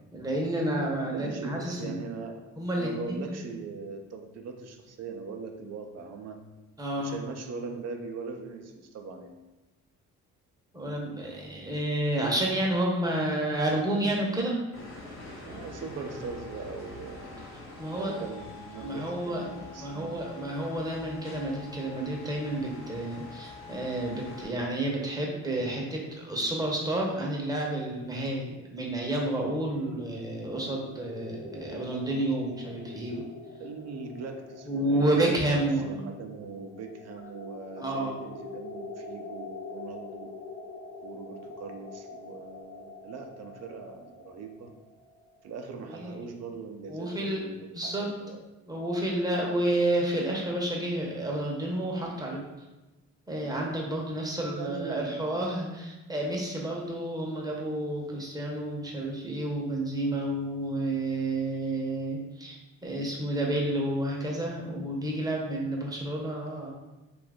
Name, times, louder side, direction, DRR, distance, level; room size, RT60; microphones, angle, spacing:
voice 1, 0.1-2.0 2.6-3.4 6.8-7.2 10.7-14.6 17.8-18.2 18.8-19.4 19.8-33.2 34.7-35.8 37.8-38.2 45.9-46.1 46.9-47.4 47.7-48.1 48.7-52.4 53.3-66.7, right 1 dB, 15° right, -2 dB, 0.7 m, -30 dB
voice 2, 1.0-2.4 2.8-6.4 7.0-9.3 15.4-17.3 17.9-20.5 22.2-22.3 33.6-35.4 35.8-40.3 41.0-44.7 45.4-48.4 54.5-55.2, right 5 dB, 60° right, 4 dB, 0.5 m, -40 dB
sound 1, 14.7-24.5, left 2 dB, 60° left, 1.1 m, -45 dB
sound 2, 29.3-45.9, left 3 dB, 35° left, 0.5 m, -45 dB
2.7 x 2.5 x 3.5 m, 1.1 s
cardioid pair, 90°, 30 cm